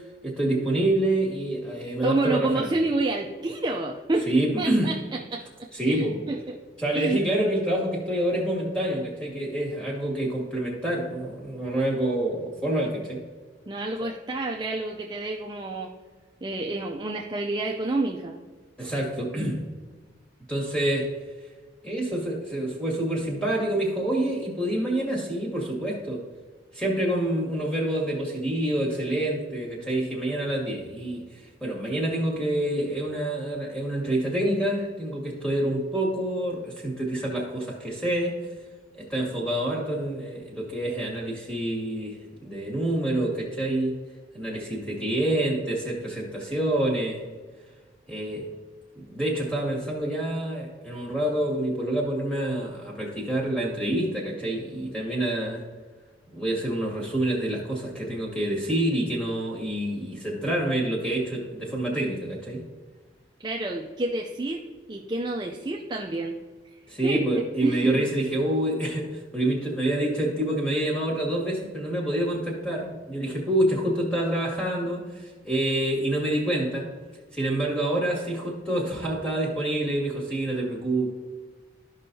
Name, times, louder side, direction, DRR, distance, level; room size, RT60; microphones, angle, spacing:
voice 1, 0.0-2.7 4.3-4.9 5.7-6.2 6.8-13.2 18.8-19.6 20.5-21.1 21.8-26.2 26.7-38.4 39.0-43.9 44.3-47.2 48.1-48.4 49.0-55.6 56.3-62.6 66.9-76.9 77.3-81.1, right 1 dB, 5° left, -3 dB, 2.1 m, -27 dB
voice 2, 2.0-4.3 4.6-5.4 5.9-6.6 6.9-7.2 13.7-15.9 16.4-18.4 63.4-66.4 67.0-68.0, right 2 dB, 25° right, 0 dB, 0.5 m, -29 dB
13.5 x 5.4 x 2.7 m, 1.4 s
head